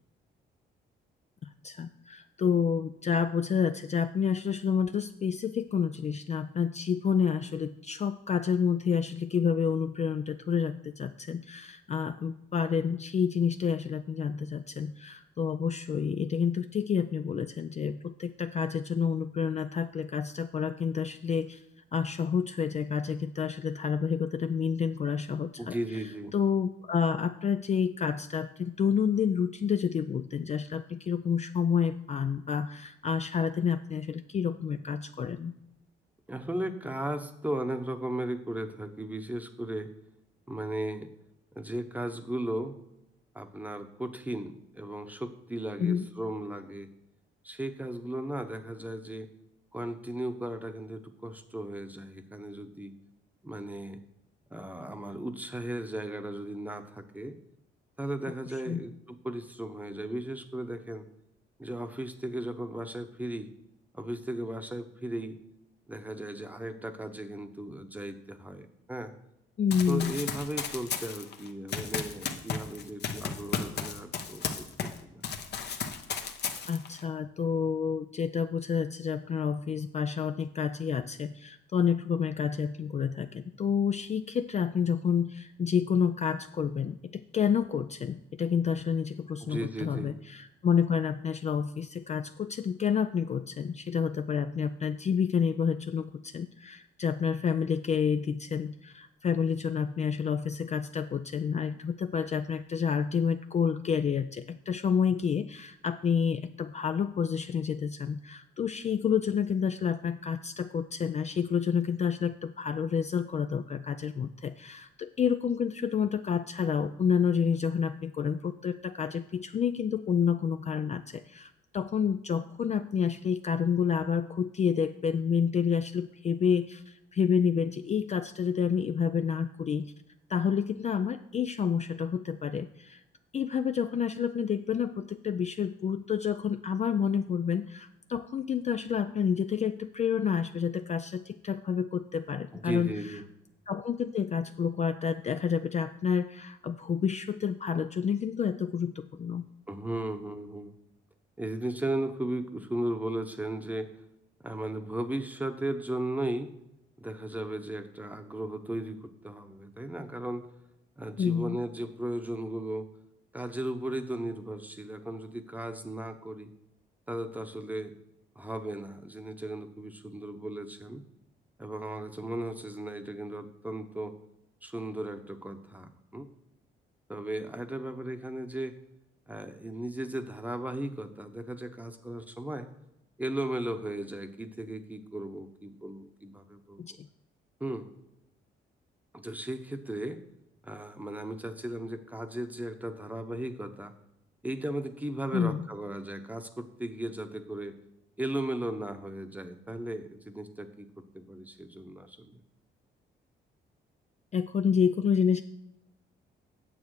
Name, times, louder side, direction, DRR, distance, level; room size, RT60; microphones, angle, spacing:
voice 1, 1.4-21.6 21.9-25.8 26.3-35.5 45.8-46.1 58.7-58.8 69.6-70.1 76.7-129.9 130.3-133.0 133.3-143.2 143.7-149.5 161.2-161.6 186.8-187.1 195.3-195.7 204.3-205.4, left 7 dB, 35° left, 9 dB, 0.4 m, -29 dB
voice 2, 25.6-26.3 36.3-39.9 40.5-41.1 41.5-42.7 43.3-46.9 47.4-49.3 49.7-52.9 53.4-54.0 54.5-57.4 58.0-61.1 61.6-63.5 63.9-65.4 65.9-69.1 69.9-75.2 89.4-90.1 142.5-143.2 149.7-150.7 151.4-153.9 154.4-156.5 157.0-160.5 161.0-162.9 163.3-166.5 167.1-167.9 168.4-171.0 171.6-174.1 174.6-176.3 177.1-178.7 179.3-182.7 183.2-186.8 187.6-187.9 189.1-190.2 190.6-193.9 194.4-197.8 198.2-202.4, right 1 dB, 10° right, 7 dB, 0.9 m, -36 dB
Run, 69.7-75.0 75.2-77.0, left 6 dB, 55° left, 1.0 m, -34 dB
8.9 x 6.9 x 4.7 m, 0.86 s
cardioid pair, 90°, 20 cm